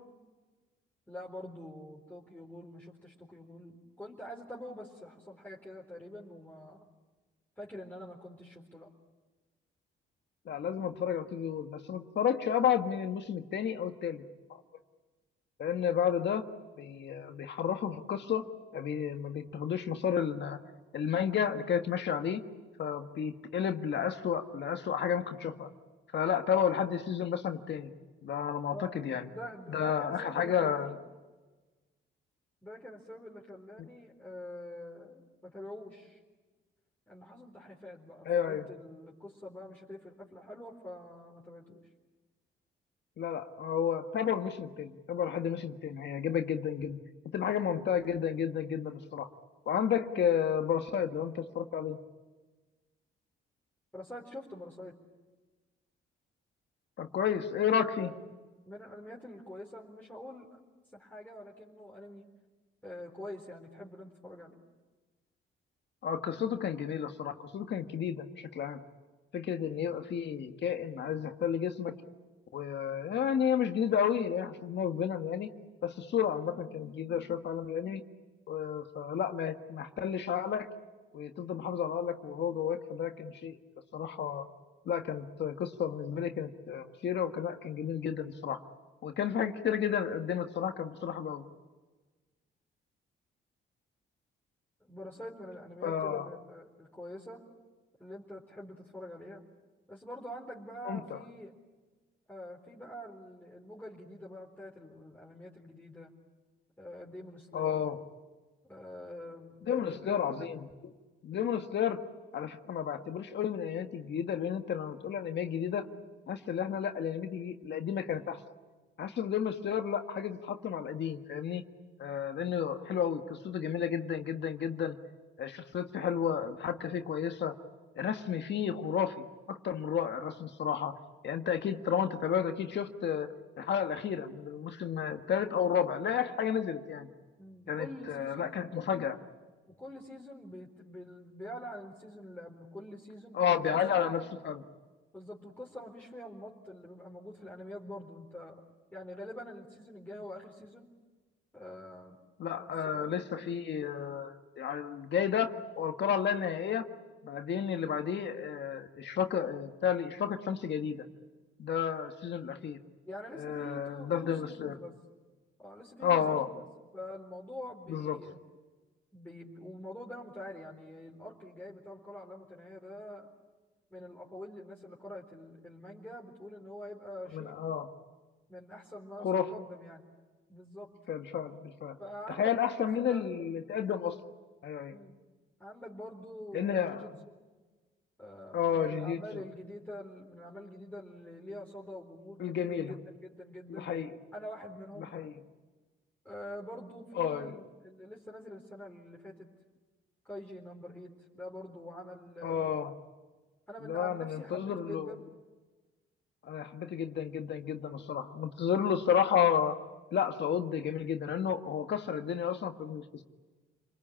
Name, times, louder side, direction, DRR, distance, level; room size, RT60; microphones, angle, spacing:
voice 1, 1.1-6.8 7.6-8.9 28.7-28.9 29.3-31.0 32.6-36.2 37.1-41.8 53.9-54.9 58.0-58.2 58.6-60.6 60.9-62.3 62.8-64.6 94.8-97.4 98.0-99.4 99.9-101.5 102.3-106.1 106.8-107.8 108.6-110.5 137.4-138.6 139.7-144.2 145.1-148.6 148.9-150.9 151.5-153.1 163.1-164.9 165.6-166.5 166.9-168.4 169.1-173.3 173.9-177.5 178.5-180.1 180.5-180.9 182.0-183.3 184.9-185.2 185.6-187.3 188.2-193.9 194.3-195.1 196.2-199.5 200.2-202.8 203.7-205.3, left 1 dB, 10° left, -3 dB, 4.0 m, -46 dB
voice 2, 10.5-14.2 14.5-14.6 15.6-16.5 16.8-20.6 20.9-22.4 22.8-25.7 26.1-27.9 28.2-29.3 29.7-31.0 33.8-33.9 38.3-38.7 43.2-47.0 47.3-49.3 49.7-52.0 57.0-58.1 66.0-68.8 69.3-72.0 72.5-75.5 75.8-78.0 78.5-80.7 81.1-83.6 83.9-84.4 84.9-88.6 89.0-91.4 95.8-96.3 100.9-101.2 107.5-108.0 109.7-110.7 111.2-112.0 112.3-115.9 116.3-118.4 119.0-121.6 122.0-125.0 125.4-127.6 128.0-129.2 129.5-130.9 131.2-137.1 137.7-139.2 143.3-144.6 152.4-156.9 157.2-161.1 161.6-162.8 163.4-164.8 166.0-166.5 167.9-168.2 177.3-177.9 179.2-179.5 181.1-182.0 182.3-184.2 184.6-185.0 186.5-187.1 188.5-189.4 192.4-193.0 193.7-194.2 195.0-195.3 197.2-197.6 202.4-202.9 203.8-205.1 206.4-209.8 210.1-213.2, left 8 dB, 60° left, 6 dB, 1.6 m, -32 dB
30.0 x 20.5 x 8.8 m, 1.3 s
cardioid pair, 90°, 20 cm